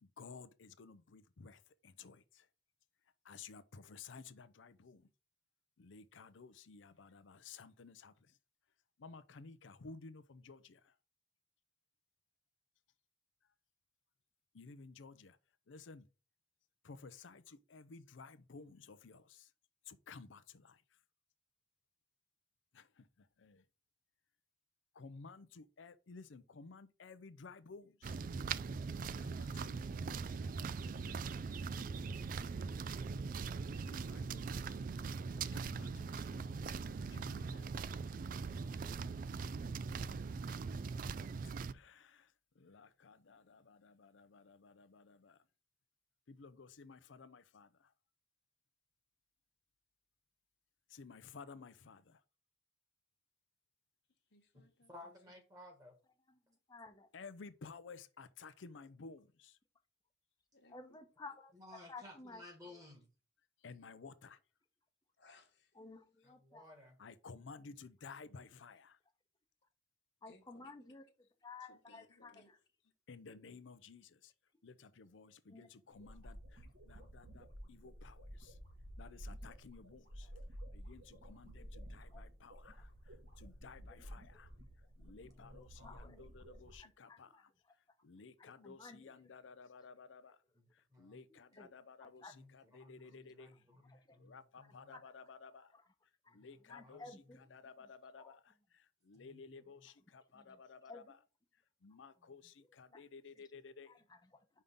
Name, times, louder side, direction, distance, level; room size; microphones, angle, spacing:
voice 1, 0.0-2.5 3.2-5.1 5.8-8.4 9.0-11.0 14.5-15.4 15.7-16.1 16.8-19.5 19.8-21.0 22.7-23.6 24.9-28.2 29.0-29.8 30.9-31.7 33.7-34.8 35.3-36.5 37.1-37.7 40.5-40.8 41.2-45.4 46.3-47.9 50.9-52.2 57.1-59.6 63.6-64.4 67.0-69.0 73.1-74.3 74.6-78.6 79.0-80.3 80.7-84.5 85.0-87.5 88.0-90.4 90.7-93.6 94.2-95.7 96.3-97.0 97.5-101.2 101.8-104.0, left 4 dB, 85° left, 0.6 m, -55 dB
sound 1, 28.0-41.7, right 5 dB, 45° right, 0.3 m, -41 dB
voice 2, 54.3-55.1 60.5-61.0 65.2-65.9 70.2-70.9 71.7-72.5 72.8-72.9, left 3 dB, 65° left, 1.3 m, -65 dB
voice 3, 54.9-56.0 61.5-63.1 66.2-67.0 80.2-80.3 84.6-84.7 85.3-86.1 90.5-91.2 92.3-95.0 96.3-97.1 99.1-99.7, left 1 dB, 20° right, 1.6 m, -58 dB
voice 4, 56.7-57.1 60.7-62.4 62.7-62.8 65.8-66.6 70.2-71.0 71.4-72.6 75.5-75.7 81.6-81.7 82.1-82.2 83.9-84.0 85.6-86.2 86.8-87.5 88.4-89.1 91.3-91.7 92.0-92.3 93.9-94.2 94.9-95.0 95.7-95.8 96.2-96.4 96.7-97.4 97.8-97.9 98.1-98.3 100.3-100.6 100.9-101.1 102.9-103.0 103.9-104.6, left 3 dB, 20° left, 0.8 m, -54 dB
sound 2, 75.9-86.8, equal, 65° right, 1.6 m, -52 dB
5.4 x 3.6 x 5.3 m
head